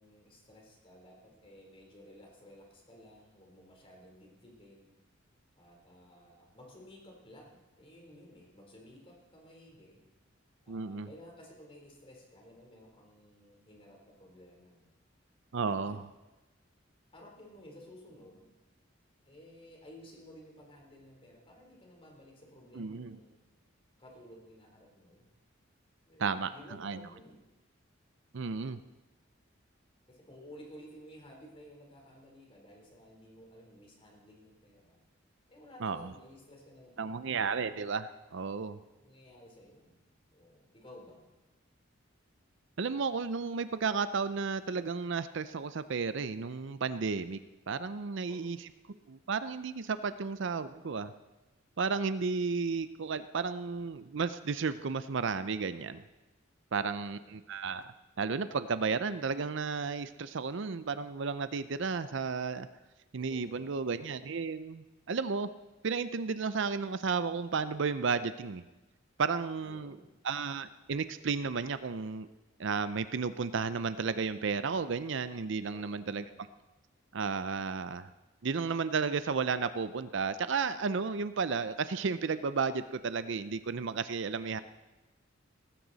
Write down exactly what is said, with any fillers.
Kung stress ka dapat, eh, medyo relax-relax ka lang, huwag mo masyadong dibdibin at, ah, magsumikap lang. Eh, yun yun, eh, magsumikap ka maigi. Ah, Mm. kailangan kasi 'pag nai-stress ka, alam mo meron kang hinarap na problema, Oo. dapat harapin mo yun sa susunod, eh, ayusin mo rin yung pag-handle ng pera para hindi ka na babalik sa problemang Mm. katulad ng hinaharap mo, 'di ba? Tama, Iwan mo sang-ayon na ako diyan. yun. Mm. Kasi kung uulit-ulitin mo yung habit na yun, magkakamali ka dahil sa hindi mo alam yung mishandling ng pera, eh, wala na Oo. lang, mai-stress ka na Ang naman. mangyayari, 'di ba? Oo. Mangyayari sa'yo. So, ikaw ba? Alam mo ako nung may pagkakataon na talagang na-stress ako sa pera, eh, nung pandemic. Parang Oo. naiisip ko, parang hindi sapat yung sahod ko, ah. Parang hindi ko ka parang mas deserve ko mas marami, ganyan. Parang, ah, lalo na pagka-bayaran talagang nai-stress ako nun, parang walang natitira sa iniipon ko, Oo. ganyan. Eh, alam mo, pinaintindi lang sa'kin ng asawa ko kung paano ba yung budgeting, eh. Parang, Ayun. ah, in-explain naman niya kung, ah, may pinupuntahan naman talaga yung pera ko, ganyan. Hindi lang naman talaga pang, ah, hindi lang naman talaga sa wala napupunta. Tsaka ano, yun pala, kasi siya yung pinagba-budget ko talaga, eh, hindi ko naman kasi alam iha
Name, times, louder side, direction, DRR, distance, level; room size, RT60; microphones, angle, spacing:
voice 1, 0.0-5.0 5.6-10.0 10.6-14.9 15.7-16.0 17.1-18.5 19.3-23.4 24.0-25.3 26.1-27.4 28.4-28.8 30.1-35.0 35.5-37.4 39.0-40.0 40.3-41.2 48.3-48.5 56.7-57.4 63.2-63.8 69.6-70.1 75.7-76.4 84.4-84.6, equal, 30° left, 0 dB, 3.7 m, -55 dB
voice 2, 10.7-11.1 15.5-16.0 22.7-23.2 26.2-27.1 28.3-28.8 35.8-36.1 37.0-38.8 42.8-47.4 47.7-48.6 49.1-51.1 51.8-56.0 56.7-62.7 63.1-65.5 65.8-68.6 69.2-70.0 70.2-72.3 72.6-76.2 77.1-78.1 78.4-84.6, right 5 dB, 65° right, 13 dB, 0.6 m, -33 dB
18.0 x 15.0 x 4.1 m, 1.1 s
head